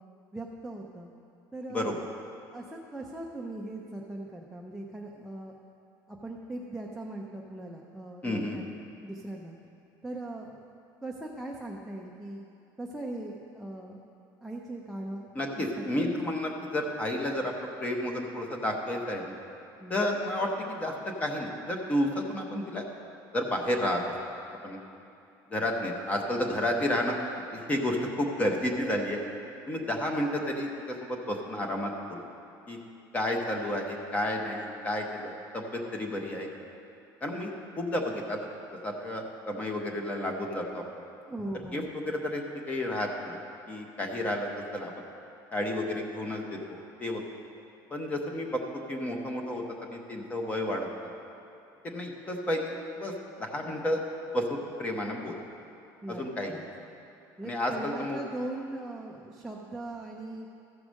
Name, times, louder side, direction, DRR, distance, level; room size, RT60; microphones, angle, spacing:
voice 1, 0.3-1.1 1.5-2.0 2.5-5.5 6.1-8.7 9.0-9.6 10.0-10.7 11.0-12.5 12.8-14.0 14.4-15.3 15.5-16.4 19.8-20.1 41.2-41.9 56.0-56.2 56.5-56.7 57.4-60.5, right 1 dB, ahead, -2 dB, 0.5 m, -40 dB
voice 2, 8.2-8.6 15.4-17.5 17.8-19.3 19.9-20.9 21.2-22.8 23.3-24.0 24.6-24.8 25.5-27.1 27.5-29.2 29.7-32.2 32.7-32.8 33.1-36.5 37.2-37.5 37.8-38.4 38.8-40.8 41.7-42.4 42.7-43.4 43.7-44.9 45.5-47.2 47.9-48.6 48.9-49.6 49.9-51.1 51.8-53.1 53.4-54.0 54.3-55.3 56.1-56.5 57.4-58.2, left 1 dB, 20° left, 2 dB, 0.8 m, -31 dB
14.0 x 4.8 x 6.3 m, 2.7 s
cardioid pair, 175°, 8 cm